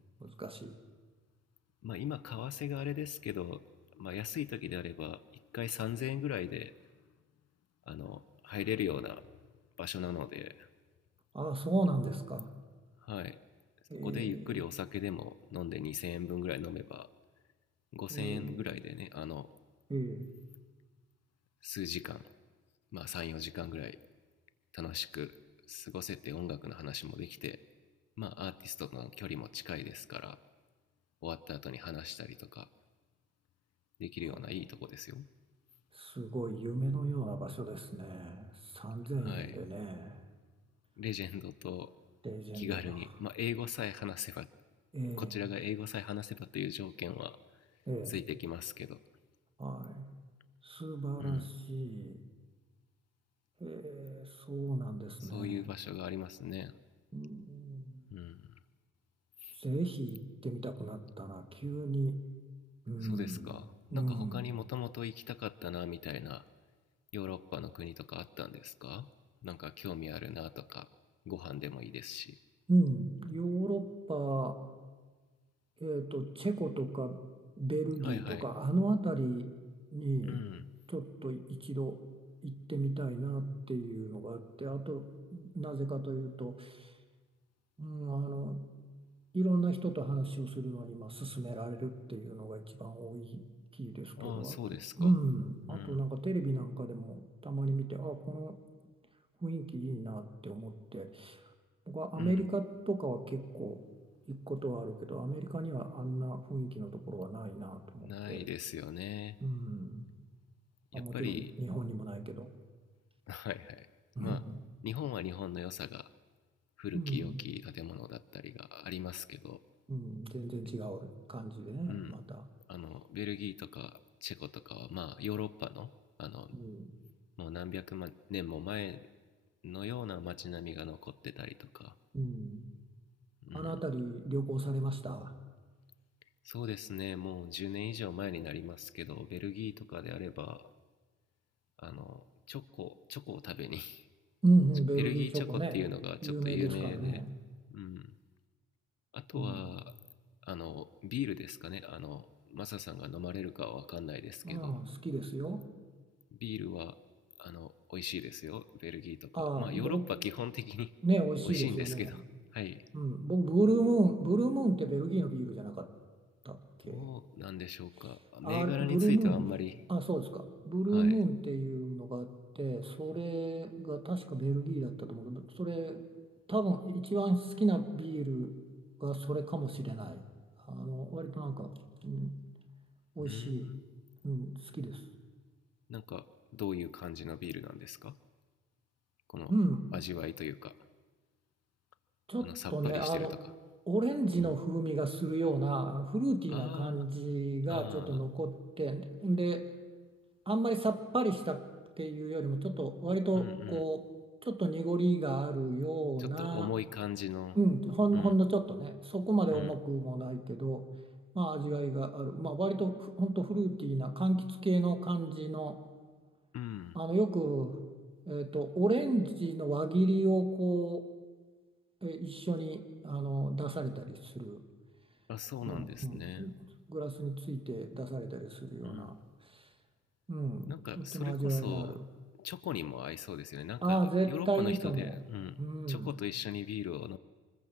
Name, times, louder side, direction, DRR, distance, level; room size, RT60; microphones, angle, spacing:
voice 1, 0.2-0.8 11.3-12.5 13.9-14.6 18.1-18.6 19.9-20.3 35.9-40.2 42.2-42.8 44.9-45.4 47.9-48.1 49.6-50.1 50.6-52.2 53.6-55.6 57.1-58.1 59.6-62.2 62.9-63.6 63.9-64.4 72.7-74.6 75.8-77.2 77.6-79.5 79.9-80.4 80.9-82.0 82.4-86.9 87.8-88.6 89.3-93.4 93.8-94.6 95.0-98.6 99.4-101.4 101.9-103.8 104.3-108.5 109.4-110.1 110.9-112.5 114.2-114.6 116.9-117.3 119.9-122.4 126.5-126.9 132.1-132.7 133.5-135.3 144.4-145.8 146.2-147.3 149.4-149.6 154.4-155.6 159.3-160.0 161.0-162.1 162.9-165.9 166.4-166.6 166.9-167.1 168.4-169.5 169.9-176.0 176.5-178.5 179.0-180.2 180.7-181.7 182.0-182.4 183.2-183.7 184.2-185.0 189.5-189.9 192.3-193.3 193.9-199.7 200.5-201.7 202.0-204.1 204.4-206.7 207.6-210.9 211.3-215.8 216.9-217.8 218.3-221.0 222.0-224.6 225.7-226.5 226.9-229.2 229.5-229.7 230.3-232.0 233.8-235.1 235.6-236.1, right 2 dB, 20° right, 8 dB, 2.4 m, -33 dB
voice 2, 1.8-3.6 3.9-6.9 7.9-9.3 9.8-10.7 13.0-13.4 14.0-17.1 17.9-19.5 21.6-22.2 22.9-24.0 24.7-25.3 25.7-27.6 28.2-30.4 31.2-32.7 34.0-35.3 39.2-39.5 41.0-41.9 42.5-44.5 45.2-47.7 48.1-49.0 51.2-51.6 55.2-56.7 58.1-58.5 59.4-59.6 63.0-66.5 67.1-69.1 69.4-70.9 71.3-72.4 78.0-78.5 80.3-80.6 94.2-95.1 95.7-96.0 102.1-102.4 108.0-109.4 110.9-111.5 113.3-113.9 114.2-114.4 114.8-116.1 116.8-119.6 121.9-122.1 122.7-125.9 126.2-126.5 127.4-129.1 129.6-131.9 133.4-133.8 136.4-140.7 141.8-144.1 145.0-147.2 147.7-148.1 149.1-149.9 150.4-154.8 156.3-157.0 157.4-160.9 161.4-162.2 162.5-162.8 166.8-169.7 170.9-171.2 183.2-183.8 185.9-186.3 186.5-188.2 189.3-189.5 189.9-190.8 192.4-193.4 194.4-194.5 196.5-197.1 197.7-198.2 203.3-203.8 206.2-207.6 208.1-208.3 209.5-209.7 216.5-217.0 225.3-226.5 228.8-229.2 230.7-231.9 232.4-234.0 234.3-235.6 235.9-237.2, left 11 dB, 55° left, 17 dB, 0.7 m, -40 dB
27.5 x 21.0 x 7.5 m, 1.4 s
cardioid pair, 90°, 30 cm